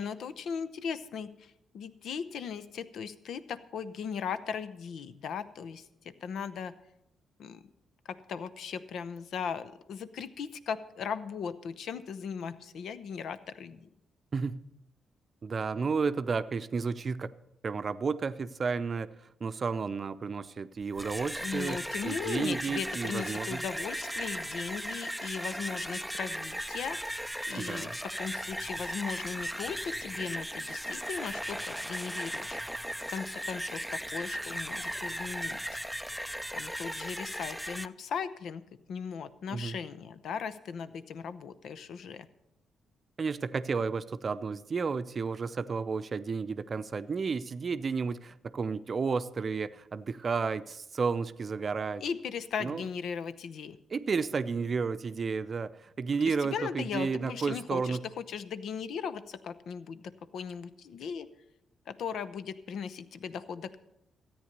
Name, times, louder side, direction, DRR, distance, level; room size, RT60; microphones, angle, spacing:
voice 1, 0.0-6.7 7.4-7.6 8.1-13.9 21.4-27.0 27.5-32.6 33.1-35.8 36.5-42.3 52.0-53.8 56.3-61.3 61.9-63.8, left 6 dB, 70° left, 14 dB, 0.7 m, -38 dB
voice 2, 14.3-14.6 15.4-17.3 17.6-19.1 19.4-21.8 22.0-23.6 27.6-28.0 39.5-39.8 43.2-52.0 52.6-52.8 53.9-58.0, right 5 dB, 50° right, 12 dB, 0.6 m, -32 dB
sound 1, 20.8-37.9, equal, ahead, 0.5 m, -37 dB
13.5 x 8.7 x 6.7 m, 0.83 s
supercardioid pair, 50°, 0 cm